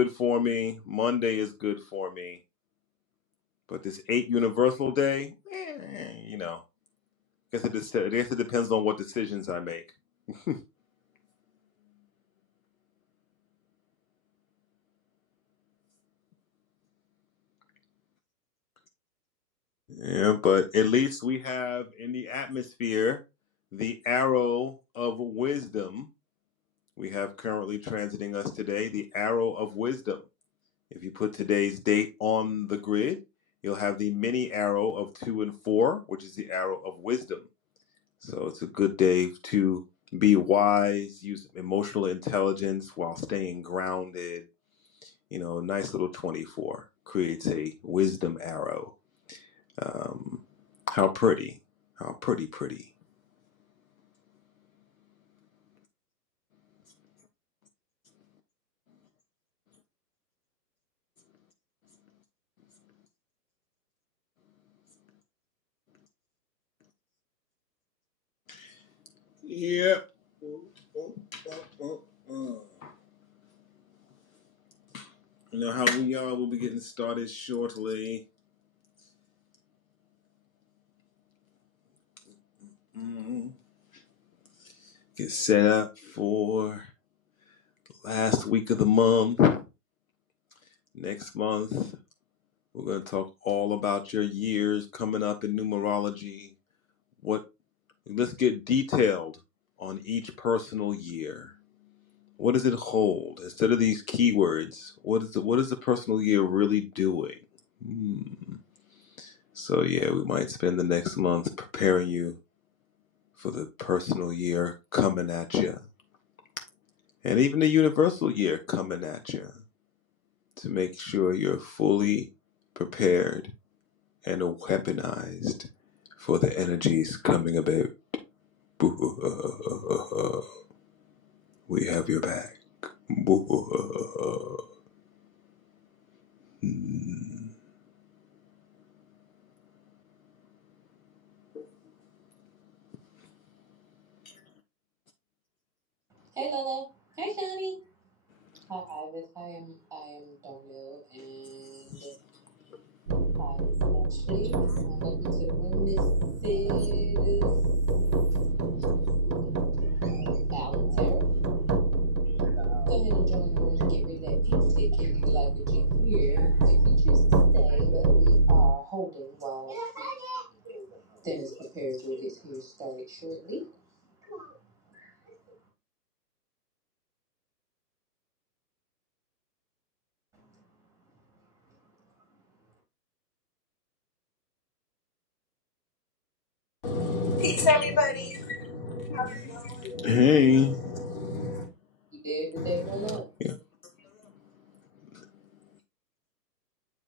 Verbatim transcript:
good for me. Monday is good for me. But this eight universal day, eh, you know, I guess, it, I guess it depends on what decisions I make. Yeah, but at least we have in the atmosphere the arrow of wisdom. We have currently transiting us today, the arrow of wisdom. If you put today's date on the grid, you'll have the mini arrow of two and four, which is the arrow of wisdom. So it's a good day to be wise, use emotional intelligence while staying grounded. You know, a nice little twenty-four creates a wisdom arrow. Um, how pretty, how pretty, pretty. Yep. You know how we are, we'll be getting started shortly. Mm-hmm. Get set up for the last week of the month. Next month, we're going to talk all about your years coming up in numerology. What? Let's get detailed on each personal year. What does it hold? Instead of these keywords, what is the, what is the personal year really doing? Hmm. So yeah, we might spend the next month preparing you for the personal year coming at you. And even the universal year coming at you, to make sure you're fully prepared and weaponized for the energies coming about. We have your back. Hmm. Hey Lolo. Hey Shani. Hi Ivis. I am I am Darnell and hi this is Ashley. And welcome to the room, Missus Ballantyre. Go ahead and join the room and get rid of that pink ticket if you like what you hear. If you choose to stay, but we are holding while Dennis prepares. We'll get here started shortly. Peace, everybody. How are you doing? Hey. You did today or not? Yeah.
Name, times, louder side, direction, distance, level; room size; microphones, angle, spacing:
voice 1, 0.0-2.4 3.7-6.6 7.5-9.8 10.3-10.6 19.9-23.2 23.7-26.1 27.0-30.2 30.9-33.2 33.6-37.4 38.2-39.8 40.1-44.4 45.0-48.9 49.3-49.5 49.8-50.4 50.9-51.5 52.0-52.9 68.5-68.8 69.4-70.0 70.4-70.7 70.9-72.0 72.3-72.9 74.9-75.1 75.5-78.2 82.9-83.5 84.6-86.9 88.0-89.6 91.0-91.9 92.7-96.5 97.2-97.4 98.1-99.3 99.8-101.5 102.4-107.4 107.8-108.6 109.2-112.3 113.4-115.8 117.2-119.5 120.6-122.2 122.8-123.4 124.2-125.7 126.2-127.9 128.8-130.6 131.7-132.6 133.1-134.7 136.6-137.5 141.5-141.7 151.9-152.1 189.3-189.4 189.8-190.9 193.4-193.5 195.1-195.2, left 8 dB, 55° left, 0.7 m, -27 dB
voice 2, 146.3-146.8 147.1-147.7 148.7-152.1 153.4-156.1 156.4-158.1 159.2-159.4 159.7-161.2 161.5-161.6 162.2-173.8 174.2-174.5 174.9-175.3 180.5-180.6 192.2-193.3, right 1 dB, 5° right, 1.5 m, -37 dB
sound 1, 153.1-168.7, right 2 dB, 90° right, 1.2 m, -24 dB
voice 3, 186.8-191.7 192.6-193.2, left 3 dB, 35° left, 1.8 m, -29 dB
7.8 x 4.8 x 2.5 m
hypercardioid pair, 145°, 50 cm